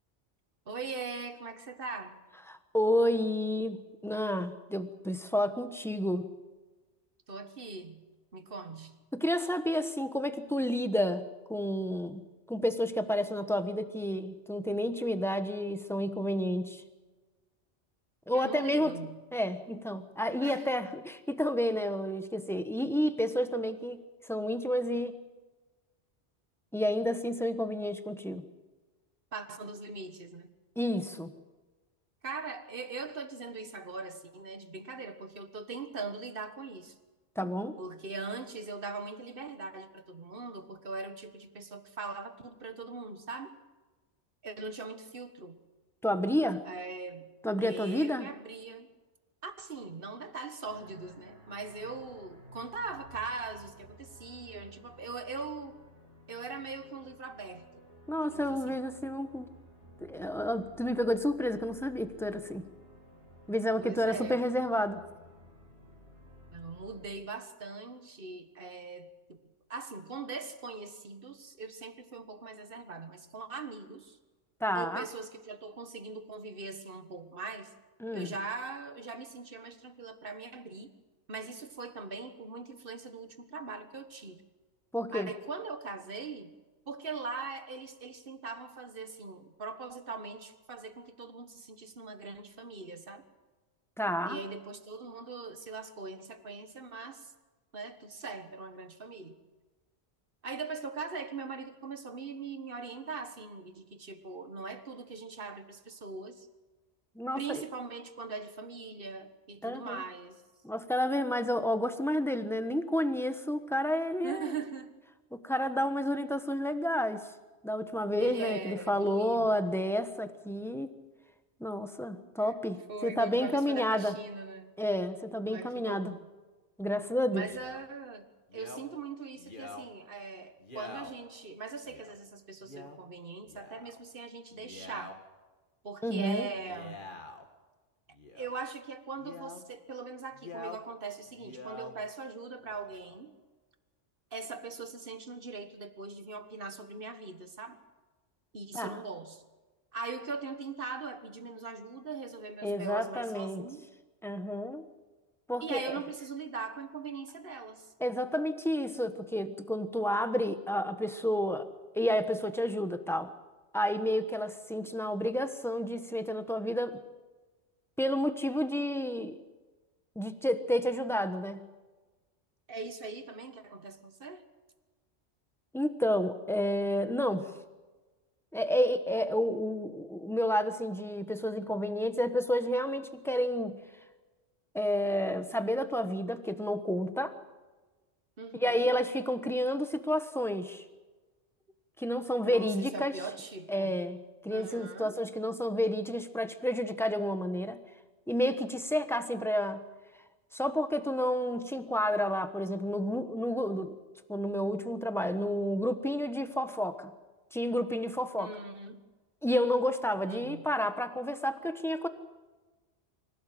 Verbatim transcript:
Oiê, como é que você tá? Oi, Ná, eu preciso falar contigo. Tô aqui, me conte. Eu queria saber, assim, como é que tu lida com, com pessoas que aparecem na tua vida que tu não tem nem intimidade e são inconvenientes. Ou Eu até não mesmo, lido. é, então, ah, e até, e também, né, eu esqueci, e, e pessoas também que são íntimas e, e ainda assim são inconvenientes contigo. Passando os limites, né? Isso. Cara, eu, eu tô dizendo isso agora, assim, né, de brincadeira, porque eu tô tentando lidar com isso. Tá bom? Porque antes eu dava muita liberdade pra todo mundo, porque eu era o tipo de pessoa que falava tudo pra todo mundo, sabe? Eu não tinha muito filtro. Tu abria? Tu abria a tua vida? Eu me abria. Assim, não detalhes sórdidos, né? Mas eu contava casos que aconteciam, tipo, eu, eu, eu era meio que um livro aberto, Nossa, digamos eu assim. vejo assim, não... eu- tu me pegou de surpresa, que eu não sabia que tu era assim. Pensava que tu Pois era super é, reservado. eu mudei bastante. É, assim, com desconhecidos, eu sempre fui um pouco mais reservada, mas com amigos ou Tá. pessoas que eu já estou conseguindo conviver assim um pouco mais, eu Hum. já, já me sentia mais tranquila para me abrir. Mas isso foi também por muita influência do último trabalho que eu tive. Por quê? Aí, quando eu casei, porque lá eles, eles tentavam fazer assim, propositalmente fazer com que todo mundo se sentisse numa grande família, sabe? E aí Tá. depois todo mundo se lascou em sequência, mas, né, tudo certo, era uma grande família. Aí depois que eu casei, que meu marido começou a me, me, me orientar, assim, de que, tipo, não é tudo que a gente abre para as pessoas, Nossa. principalmente quando é de família e tudo Aham. mais. Nossa, cada vez mais eu, eu gosto mais dele, né? Nem conheço o cara, ele é... O cara dá umas orientações legais. Da última vez, Ele né, que ele é, falou a menino, dessa aqui. Nossa, top. Você foi, tá foi bem demais, foi da encaminhada. Cristina, né? É, você tá bem Ai, que encaminhada. bom. Graças a Mas Deus. ah, eu Yo, sinto muito isso que, yo, assim, é, quando a yo, gente. Mas eu sei que às vezes yo, essas pessoas são yo, inconvenientes, até mesmo yo, sem a gente yo, deixar. Porque Uhum. é. yo, Eu yo, acho que é quando yo, você. Pelo menos aqui comigo yo, acontece o seguinte: quando eu yo. peço ajuda para alguém, essa pessoa se sente no direito depois de vir opinar sobre minha vida, sabe? E isso eu não Ah, gosto. Aí o que eu tenho tentado é pedir menos ajuda, resolver meus B Os mais exatamente. sozinho. Uhum. E Porque aí eu não é preciso lidar com a inconveniência delas. exatamente isso, porque tu- quando tu abre a, a pessoa e aí a pessoa te ajuda, tal. Aí meio que ela se sente na obrigação de se meter na tua vida pelo motivo de, de te- ter te ajudado, né? É isso aí também que acontece com você? Então, é, não. É, é- é o, o- o meu lado assim de pessoas inconvenientes é pessoas realmente que querem é, saber da tua vida, porque tu não conta, e aí elas Uhum. ficam criando situações que não são Nossa, esse é o pior verídicas, tipo. é, criando Uhum. situações que não são verídicas para te prejudicar de alguma maneira, e meio que te cercar assim para só porque tu não te enquadra lá, por exemplo, no, gru- no, no- tipo, no meu último trabalho, no grupinho de fofoca. Tinha um grupinho de fofoca. Uhum. E eu não gostava de Uhum. parar para conversar porque eu tinha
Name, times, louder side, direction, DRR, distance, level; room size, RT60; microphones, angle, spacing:
voice 1, 0.7-2.2 7.3-9.0 18.3-19.2 20.4-20.6 29.3-30.5 32.2-36.9 37.8-43.5 44.4-45.6 46.6-47.3 47.6-48.9 49.4-55.8 56.3-57.7 58.2-58.8 63.8-64.4 66.5-69.4 69.7-74.2 74.7-77.7 78.1-80.9 81.3-84.4 85.1-86.5 86.9-93.2 94.3-97.3 97.7-99.4 100.4-106.5 107.4-110.4 114.2-114.9 118.2-119.6 122.2-122.5 122.9-124.7 125.5-126.2 127.3-128.3 128.5-135.2 135.8-137.0 138.3-143.3 144.3-147.8 148.5-149.4 149.9-153.8 155.6-157.9 172.7-174.4 188.4-188.9 192.4-194.0 194.5-195.2 208.4-209.0 210.3-210.7, right 4 dB, 55° right, 9 dB, 1.7 m, -41 dB
voice 2, 2.5-3.8 4.0-6.3 9.1-16.8 18.3-18.9 19.3-24.0 24.3-25.2 26.7-28.4 30.8-31.3 37.4-37.8 46.0-46.6 47.4-48.3 58.1-59.5 60.0-62.7 63.5-65.0 74.6-75.0 78.0-78.3 84.9-85.3 94.0-94.4 107.2-107.6 109.6-110.0 110.6-114.5 115.3-117.3 117.6-120.9 121.6-124.1 124.8-126.1 126.8-127.5 136.0-136.5 148.7-149.0 152.6-153.6 154.2-154.9 155.5-155.9 158.0-161.7 161.9-163.3 163.7-167.0 168.0-169.4 170.1-171.7 175.7-177.5 178.5-183.8 184.7-187.4 188.6-190.8 192.0-193.1 193.7-197.8 198.3-199.8 200.5-204.0 204.3-207.1 207.5-208.5 209.4-212.1, equal, ahead, 9 dB, 1.2 m, -30 dB
sound 1, 50.6-67.1, equal, 70° right, 5.4 m, -55 dB
Male speech man speaking, 127.4-127.8 128.5-128.8 129.4-129.9 130.6-131.1 131.9-132.1 132.6-133.0 133.4-134.0 134.5-135.1 136.5-137.5 138.1-138.6 139.2-139.6 140.3-140.8 141.3-141.9 142.6-143.2, left 2 dB, 45° left, 2.2 m, -46 dB
25.0 x 16.5 x 7.7 m, 1.2 s
omnidirectional pair, 1.2 m